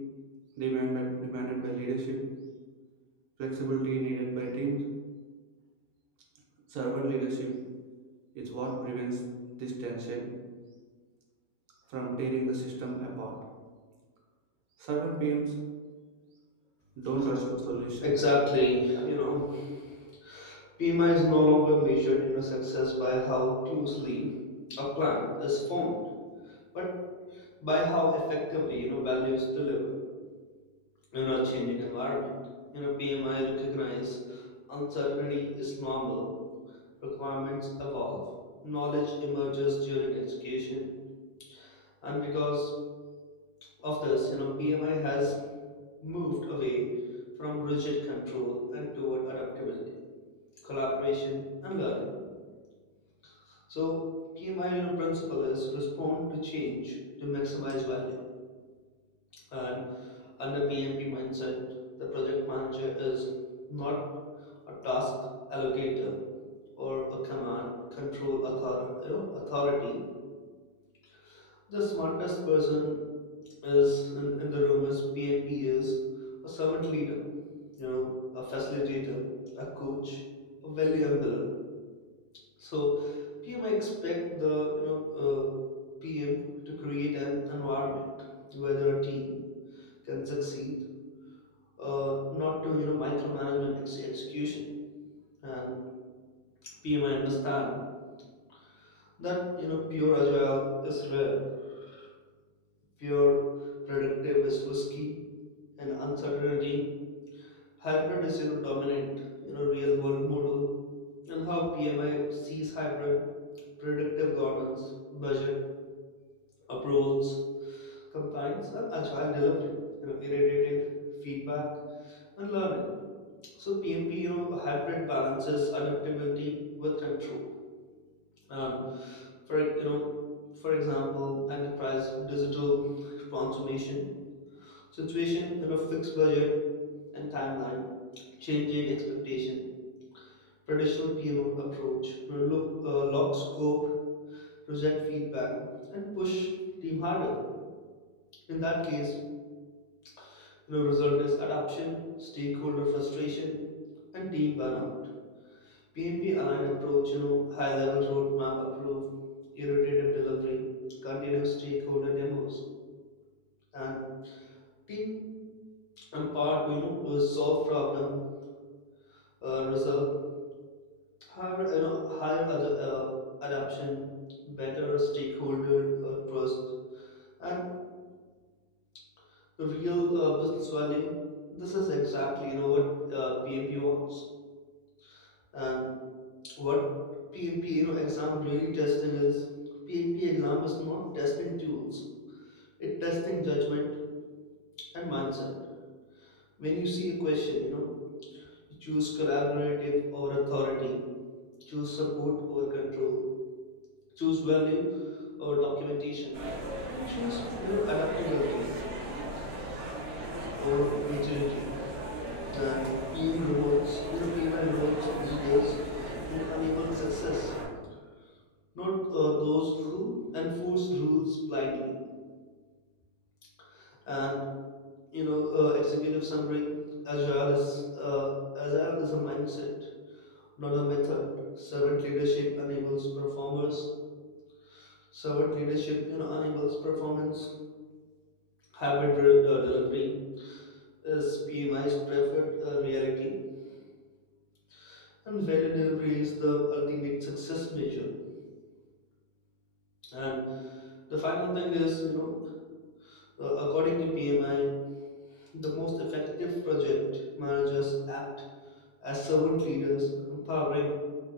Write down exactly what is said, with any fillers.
demand demanded by leadership, flexibility needed by teams. Servant leadership is what prevents this tension from tearing the system apart. Servant P Ms don't rush to solution. Exactly, you know, P M I is no longer measured in a success by how closely a plan is formed, but by how effectively you know value is delivered in a changing environment. You know, P M I recognize uncertainty is normal, requirements evolve, knowledge emerges during education, and because of this, you know, P M I has moved away from rigid control and toward adaptability, collaboration, and learning. So, P M I, you know, principle is respond to change to maximize value. And under P M P mindset, the project manager is not a task allocator or a command control author, you know, authority. The smartest person is in, in the room is P M P is a servant leader, you know, a facilitator, a coach, a value embeller. So P M I expect the you know uh, P M to create an environment whether a team can succeed, uh, not to you know micromanagement ex- execution. And P M I understand that you know pure agile is rare, pure predictive is risky, and uncertainty hybrid is you know dominant you know real world model. And how P M I sees hybrid: predictive governance, budget, approvals, compliance, and agile delivery, you know iterative feedback and learning. So P M P, you know hybrid balances adaptability with control. And for you know for example, enterprise digital transformation situation, you know fixed budget and timeline, changing expectation. Traditional P M approach, you know, look uh, lock scope, project feedback, and push team harder. In that case, you know result is adoption, stakeholder frustration, and team burnout. P M P aligned approach, you know high level roadmap approved, iterative delivery, continuous stakeholder demos, and team empowered to you know uh, solve problem, uh, result. However, you know higher other uh, adoption, better stakeholder uh, trust, and real uh, business value. This is exactly you know what uh, P M P wants. And what P M P you know exam really testing is, P M P exam is not testing tools, it testing judgment and mindset. When you see a question, you know you choose collaborative over authority, choose support over control, choose value over documentation, and choose you know adaptability over rigidity. And P M rewards you know P M I rewards leaders who enable success, not uh, those who enforce rules blindly. And you know uh, executive summary: agile is uh, agile is a mindset, not a method. Servant leadership enables performers. Servant leadership you know enables performance. Hybrid re- uh, delivery is P M I's preferred uh, reality, and value delivery is the ultimate success measure. And the final thing is, you know uh, according to P M I, the most effective project managers act as servant leaders, empowering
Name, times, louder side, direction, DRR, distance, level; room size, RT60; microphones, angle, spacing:
voice 1, 0.6-2.2 3.4-4.8 6.7-7.5 8.3-9.2 9.6-10.3 11.9-13.3 14.8-15.6 17.0-18.1, right 3 dB, 70° right, -1 dB, 1.0 m, -32 dB
voice 2, 18.0-19.9 20.2-24.3 24.7-25.9 26.5-26.9 27.3-29.9 31.1-32.3 32.7-36.3 37.0-38.2 38.6-40.9 41.5-42.7 43.8-45.3 46.0-46.9 47.4-49.8 50.6-52.1 53.2-54.0 54.4-58.2 59.5-60.1 60.4-61.5 62.0-63.3 63.7-64.0 64.8-65.1 65.5-66.1 66.8-70.0 71.2-73.0 73.6-75.9 76.4-77.2 77.8-79.2 79.5-80.2 80.6-81.4 82.6-85.5 86.0-86.4 86.7-88.0 88.5-89.4 89.8-90.7 91.8-94.6 95.4-95.7 96.8-97.8 99.2-101.4 101.7-102.0 103.0-103.4 103.6-105.1 105.8-106.8 107.4-107.5 107.8-110.7 111.3-113.2 113.8-115.5 116.7-117.4 117.6-119.7 120.0-120.8 121.2-121.7 122.0-122.8 123.6-127.4 128.5-130.1 130.6-134.1 134.6-136.6 137.1-137.8 138.4-139.6 140.1-140.3 140.7-143.9 144.3-145.5 145.9-146.5 146.8-147.3 148.5-149.1 150.2-153.6 154.1-154.9 155.6-159.0 159.6-160.7 161.0-162.6 163.7-164.0 164.2-164.5 164.9-165.2 166.1-168.2 169.4-170.2 171.3-173.1 173.4-174.1 174.4-176.5 176.9-177.1 177.4-177.7 179.6-181.1 181.5-184.2 185.0-185.9 186.6-186.9 187.3-189.4 189.9-192.0 192.8-194.0 194.9-195.5 196.6-197.9 198.3-198.5 198.8-201.0 201.7-203.2 204.2-205.0 205.4-206.4 206.9-208.7 209.4-209.8 210.6-211.7 212.5-212.8 213.1-217.5 218.7-221.9 223.7-224.4 225.1-226.7 227.0-229.7 230.6-231.3 231.6-233.8 234.7-237.5 238.7-240.7 241.0-243.3 244.7-248.1 250.1-252.5 253.0-254.7 255.5-258.2 259.0-260.9, left 2 dB, 55° left, -5 dB, 0.8 m, -30 dB
sound 1, 206.3-217.7, right 1 dB, 85° right, 0.6 m, -37 dB
2.7 x 2.7 x 2.4 m, 1.5 s
omnidirectional pair, 2.0 m